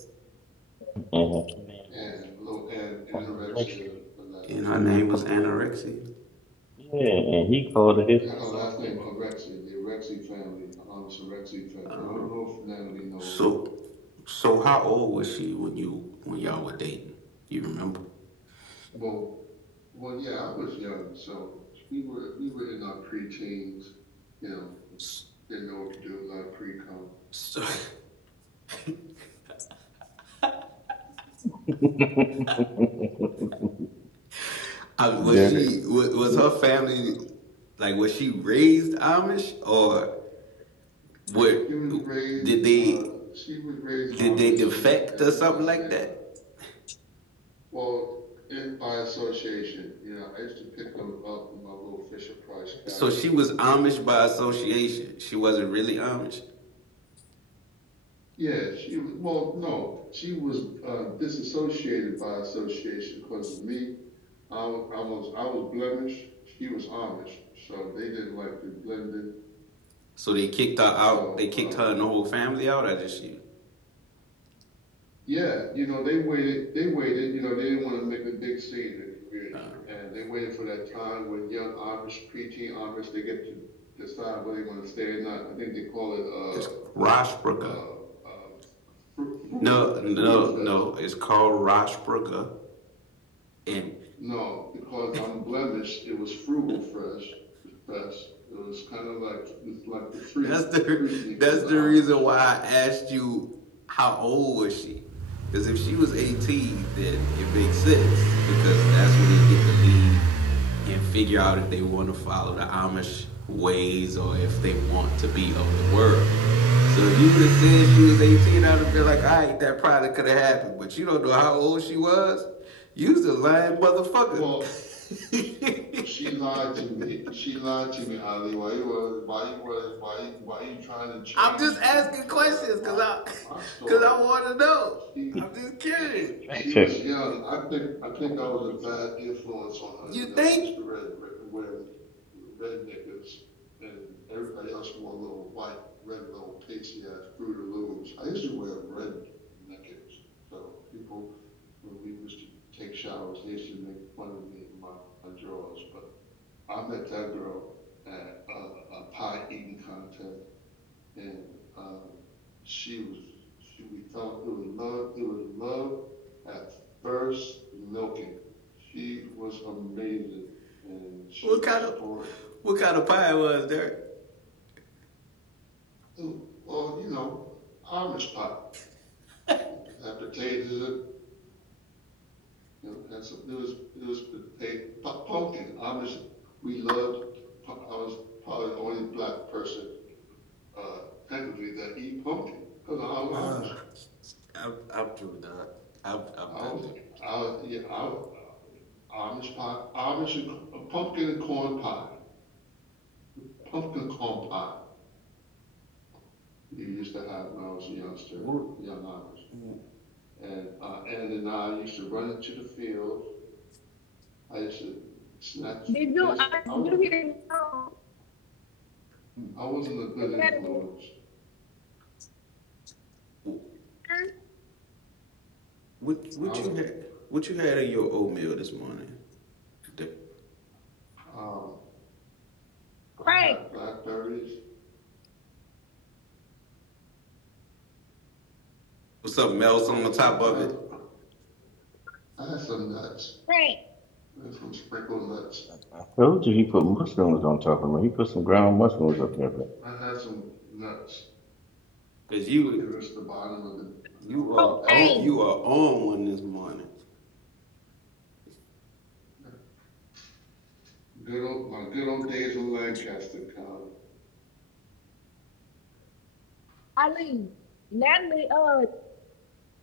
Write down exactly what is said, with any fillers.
Mhm. and low and anorexia a lot. And her name was Anorexia. Yeah, and he called it his Her last name sister. Orexia, the Orexia family. Her mom was Orexia family. I don't know if Natalie knows. So, so how old was she when you when y'all were dating? You remember? Well, well, yeah, I was young, so we were we were in our preteens, you know, didn't know what to do, a lot of pre-com. So, I, was yeah. she was, was her family like was she raised Amish or what? Raised, did they uh, she was raised did Amish they defect or something like that? Well, in by association, you know, I used to pick them up in my little Fisher Price cabin. So she was Amish by association. She wasn't really Amish. Yeah, she was. Well, no, she was uh, disassociated by association because of me. I, I was I was Blemish. She was Amish, so they didn't like the blended. So they kicked her out. So, they kicked uh, her and the whole family out, or just you? Yeah, you know, they waited. They waited. You know, they didn't want to make a big scene in the community, uh, and they waited for that time when young Amish, preteen Amish, they get to decide whether they want to stay or not. I think they call it uh, it's Rashburger. Uh, No, no, no. It's called Rashburger. And no, because I'm blemished, it was frugal fresh. Fresh. It was kind of like it's like the fruit. That's the that's the reason why I asked you how old was she? Because if she was eighteen, then it makes sense because that's when they get to lead and figure out if they want to follow the Amish ways or if they want to be of the world. So if you would have said she was eighteen, I would have been like, all right, that probably could have happened. But you don't know how old she was? You's a lying motherfucker. Well, she lied to me. She lied to me, Ali. Why you was, why you was, why you, why you trying to change? I'm just asking questions because I, because I want to know. She, I'm just curious. She was young. I think, I think I was a bad influence on her. You, you think? Know, red, red, red, red knickers and everybody else wore little white. Red little pasty ass Fruit of Looms. I used to wear red knickers, so people when we used to take showers, they used to make fun of me in my, my drawers. But I met that girl at a, a pie eating contest, and um, she was she we felt it was love. It was love at first milking. She was amazing, and she what kind of what kind of pie was there? Well, you know, Amish pie. Had potatoes in it. You know, had some, it was, it was potato, pumpkin. Amish, we loved, I was probably the only black person, uh, technically, that eat pumpkin. Because I was Amish. I'm, I'm true, dog. I'm, I'm I was, I was, yeah, I was, Amish pie, Amish and, pumpkin and corn pie. Pumpkin corn pie. You used to have when I was a youngster, young Amish. Mm-hmm. And uh, and then I used to run into the field. I used to snatch. Did you? I, I, was, hear I wasn't a good influence. What what you had? What you had in your oatmeal this morning? Um, Frank. Blackberries. With something else on the top of it? I had some nuts. Right. Some sprinkled nuts. I told you he put mushrooms on top of me. He put some ground mushrooms up there. I had some nuts. Cause you, it was the bottom of it. You are, okay. on, you are on one this morning. Good old, my good old days in Lancaster County. Eileen, Natalie, uh.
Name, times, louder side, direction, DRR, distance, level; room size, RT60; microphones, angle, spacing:
voice 1, 1.0-1.8 3.1-4.0 4.7-5.5 6.8-8.7 31.4-32.5 32.8-33.9 34.5-34.7 35.2-35.7 36.3-36.4 136.0-136.1 136.5-136.9 245.9-249.7, left 1 dB, 5° left, 7 dB, 0.4 m, -24 dB
voice 2, 1.9-4.5 8.2-13.5 18.9-19.3 19.9-21.6 21.9-23.9 24.4-24.7 25.5-27.1 41.7-46.1 47.7-48.1 48.5-53.1 53.6-54.5 58.4-63.9 64.5-69.3 71.0-71.9 75.2-83.6 84.0-86.8 87.6-88.5 89.2-89.8 90.2-90.7 94.2-97.3 97.9-100.5 101.0-102.2 124.3-124.6 126.0-133.1 133.4-134.2 135.1-135.4 136.5-141.8 142.3-143.4 143.8-145.7 146.0-149.2 149.6-150.2 150.5-151.2 151.8-156.0 156.7-157.6 158.0-160.4 161.1-162.2 162.6-163.3 163.6-166.0 166.4-166.6 167.0-168.3 168.8-170.5 170.8-172.4 176.1-177.6 177.8-178.6 180.0-181.0 182.8-186.2 186.6-187.2 187.6-189.9 190.7-193.7 196.5-196.9 197.2-198.8 199.1-202.2 203.3-204.8 206.7-208.5 208.8-209.4 210.4-213.2 214.5-216.4 216.7-217.0 219.5-221.1 226.4-226.8 231.2-231.7 233.2-234.6 239.8-240.7 242.4-243.3 244.3-245.6 249.1-249.2 249.8-251.2 252.8-253.9 254.8-255.1 259.4-259.5 260.1-260.3 261.1-263.9, equal, 25° right, -6 dB, 4.8 m, -34 dB
voice 3, 4.5-6.0 11.9-12.3 13.2-13.6 14.3-17.0 17.5-18.0 18.6-18.9 25.0-25.2 27.3-27.9 28.7-28.9 30.4-30.5 34.3-37.2 37.8-40.1 41.3-41.6 41.9-42.0 42.4-43.0 44.1-46.1 46.6-46.7 52.9-56.4 70.2-73.3 79.5-79.7 86.5-86.7 87.0-87.8 89.6-92.5 93.7-93.9 100.4-100.6 100.9-101.0 101.4-103.4 103.9-105.0 105.5-110.2 110.8-116.3 116.9-124.4 125.1-126.0 131.4-135.0 135.4-136.3 140.1-140.6 171.4-171.9 172.6-173.9 179.5-179.6 193.3-193.7 194.5-195.7 196.0-196.9 208.4-208.7 209.5-209.7 219.4-219.5 223.4-223.6 226.0-226.9 227.3-229.1 230.0-230.1 239.2-240.7 252.3-252.8 254.2-256.9, right 2 dB, 65° right, 6 dB, 1.2 m, -23 dB
sound 1, 104.9-119.4, right 4 dB, 90° right, 0.5 m, -21 dB
voice 4, 215.9-217.9 220.3-220.9 224.1-224.3 233.3-233.6 243.5-243.8 254.6-255.4 267.0-267.5 267.9-268.9, left 8 dB, 65° left, 16 dB, 0.4 m, -24 dB
18.0 x 7.3 x 3.4 m, 0.95 s
head